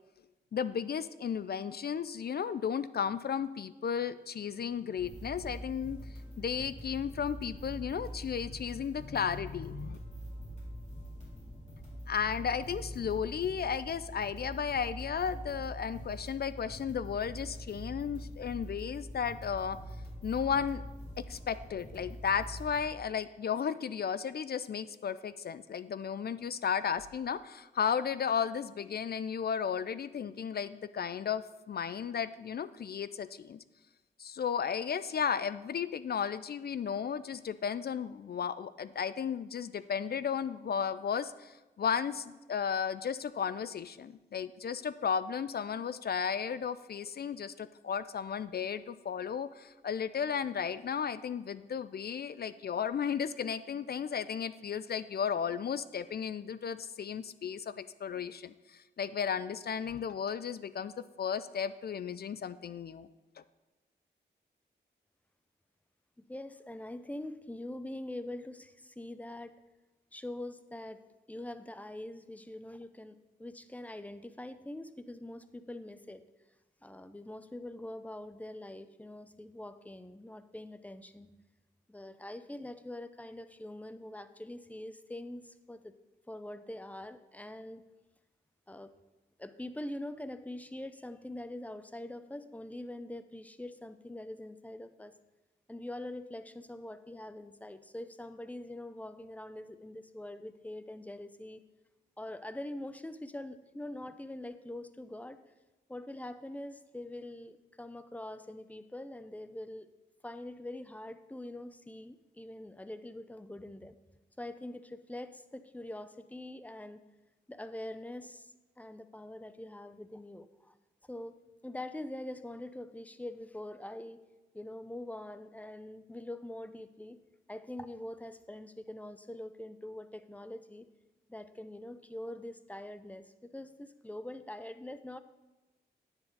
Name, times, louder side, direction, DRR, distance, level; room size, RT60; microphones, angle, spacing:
voice 1, 0.5-6.0 6.4-10.0 12.1-19.8 20.2-20.8 21.3-33.6 34.2-60.9 61.2-63.1 63.4-63.5, left 7 dB, 55° left, 15 dB, 0.4 m, -34 dB
sound 1, 5.0-22.8, equal, 35° left, 3.2 m, -44 dB
voice 2, 66.2-69.6 70.1-76.2 76.8-81.3 81.9-86.0 86.3-87.8 88.7-88.9 89.4-95.1 95.7-101.6 102.2-105.4 105.9-109.9 110.2-114.0 114.4-117.0 117.5-120.7 121.1-124.2 124.5-127.2 127.5-130.9 131.3-135.2, left 1 dB, 5° left, 12 dB, 0.6 m, -44 dB
10.5 x 7.1 x 3.9 m, 1.1 s
cardioid pair, 45°, 19 cm